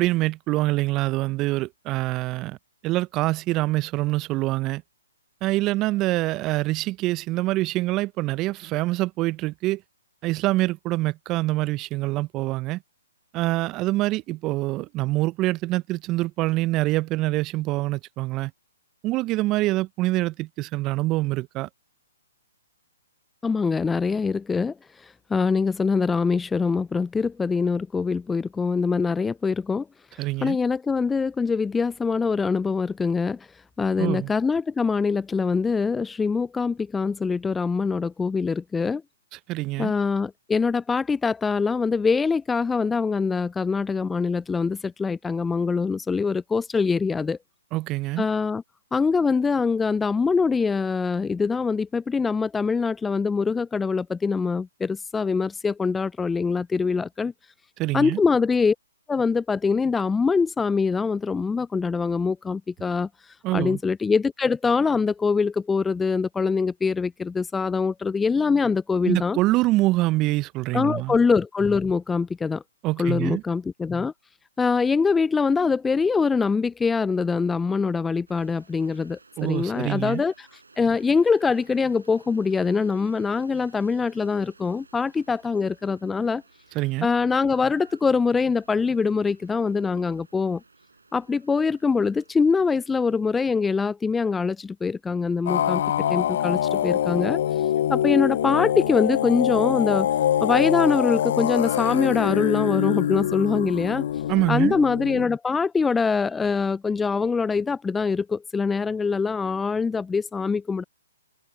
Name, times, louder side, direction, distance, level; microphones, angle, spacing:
voice 1, 0.0-2.6 2.8-4.8 5.4-9.8 10.2-12.8 13.3-18.5 19.0-21.7 30.2-30.6 34.0-34.3 39.5-39.9 47.7-48.2 57.8-58.2 63.4-63.8 69.0-71.2 72.8-73.4 79.4-80.2 86.7-87.1 104.3-104.7, right 18 dB, 25° right, 0.8 m, -25 dB
voice 2, 23.4-29.9 30.2-33.5 33.8-39.0 39.8-47.4 48.2-48.6 48.9-57.3 57.9-58.8 59.1-63.1 63.5-69.4 70.7-72.6 73.0-74.1 74.6-80.5 80.8-86.4 87.0-90.6 91.1-95.8 96.1-97.4 97.9-100.1 100.4-104.0 104.5-110.8, left 5 dB, 10° left, 0.4 m, -24 dB
sound 1, 78.3-93.2, right 3 dB, 80° right, 7.7 m, -56 dB
sound 2, 95.5-105.3, left 10 dB, 55° left, 0.6 m, -24 dB
figure-of-eight pair, 125°, 0 cm